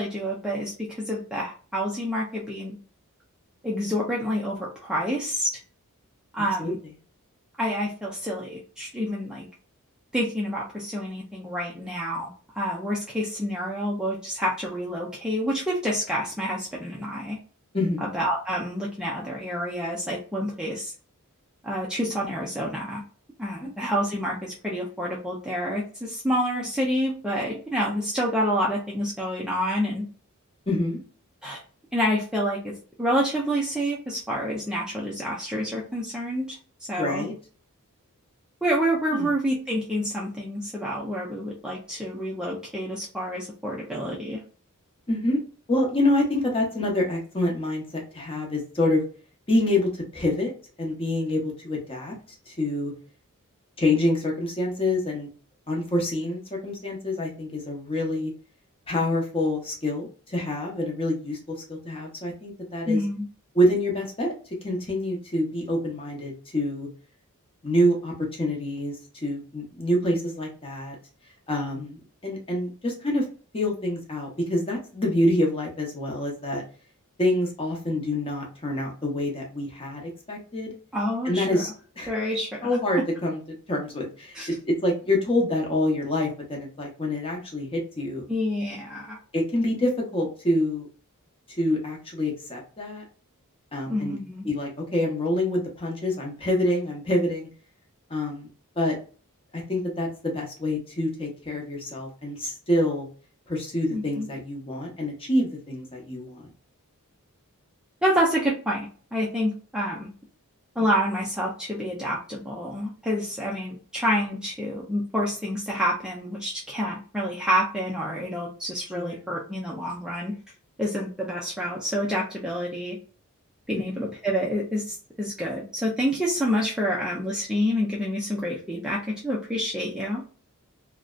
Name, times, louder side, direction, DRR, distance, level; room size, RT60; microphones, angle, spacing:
voice 1, 0.0-2.7 3.6-5.5 6.3-6.8 7.6-9.5 10.1-17.4 18.0-20.9 21.6-23.0 23.4-30.0 31.4-31.6 31.9-36.6 36.9-37.2 38.6-44.4 62.9-63.3 80.9-81.6 82.1-82.7 84.3-84.5 88.3-89.2 93.9-94.5 103.9-104.3 108.0-110.1 110.8-120.3 120.8-123.0 123.7-130.2, equal, 5° right, -4 dB, 0.4 m, -28 dB
voice 2, 17.7-18.1 23.8-23.9 30.7-31.0 37.0-37.3 39.1-39.3 45.1-45.4 45.7-49.0 49.5-50.5 50.8-52.1 52.5-52.9 53.8-55.3 55.7-58.3 58.9-63.0 63.5-64.3 64.6-66.9 67.6-69.0 69.2-71.0 71.5-73.2 73.5-76.6 77.2-80.7 81.2-81.7 82.0-82.1 82.6-83.4 83.7-88.2 89.3-90.9 91.6-93.0 93.7-94.1 94.4-97.5 98.1-98.5 98.8-98.9 99.5-103.1 103.5-106.4 118.9-119.2 123.9-124.0, left 1 dB, 25° left, -1 dB, 0.8 m, -26 dB
2.6 x 2.1 x 2.3 m, 0.39 s
head